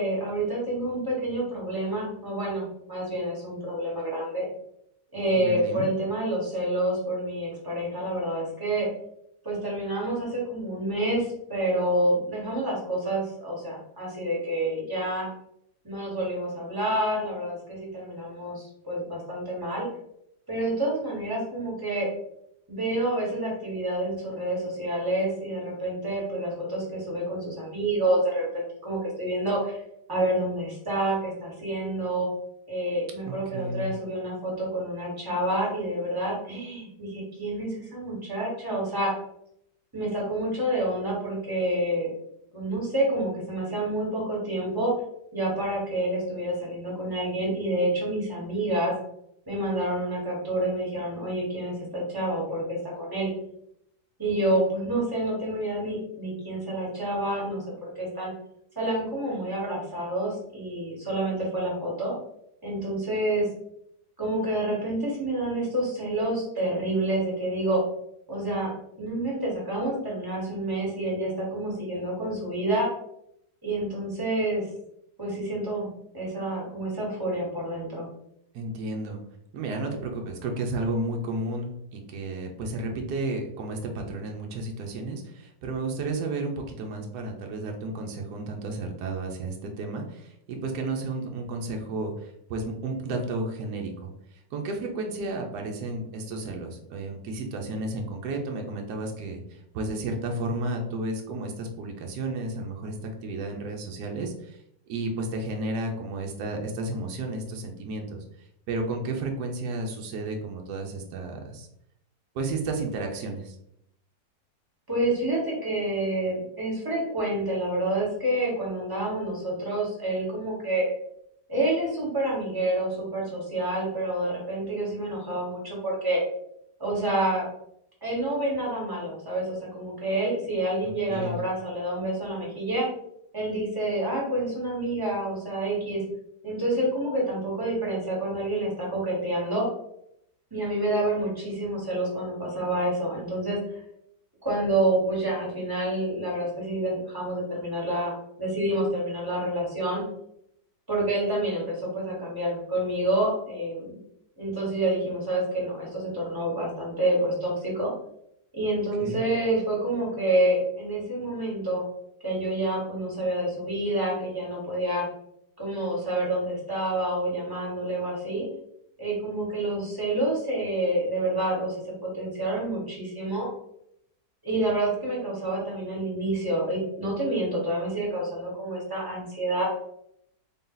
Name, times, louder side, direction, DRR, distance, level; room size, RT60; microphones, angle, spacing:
voice 1, 0.0-4.5 5.1-8.9 9.4-15.3 15.8-19.9 20.5-22.1 22.7-29.8 30.1-32.3 32.7-39.1 39.9-42.1 42.5-44.9 45.3-48.9 49.5-53.3 54.2-58.3 58.7-62.1 62.6-63.5 64.2-67.8 68.3-68.7 69.0-72.9 73.6-74.6 75.2-75.9 76.1-78.1 114.9-120.9 121.5-126.2 126.8-127.4 128.0-132.9 133.3-136.0 136.4-139.7 140.5-143.6 144.4-148.1 148.4-150.0 150.9-154.0 154.4-157.9 158.5-161.8 162.2-165.0 165.6-168.5 169.0-171.7 172.0-173.5 174.4-179.6, right 1 dB, 15° right, -5 dB, 1.4 m, -28 dB
voice 2, 5.3-5.9 33.2-33.9 78.5-79.2 79.5-94.1 94.5-99.4 99.7-104.6 104.9-108.2 108.7-111.7 112.3-113.5 130.8-131.4 159.0-159.2, right 2 dB, 70° right, 2 dB, 1.2 m, -32 dB
3.9 x 2.8 x 3.8 m, 0.76 s
omnidirectional pair, 1.8 m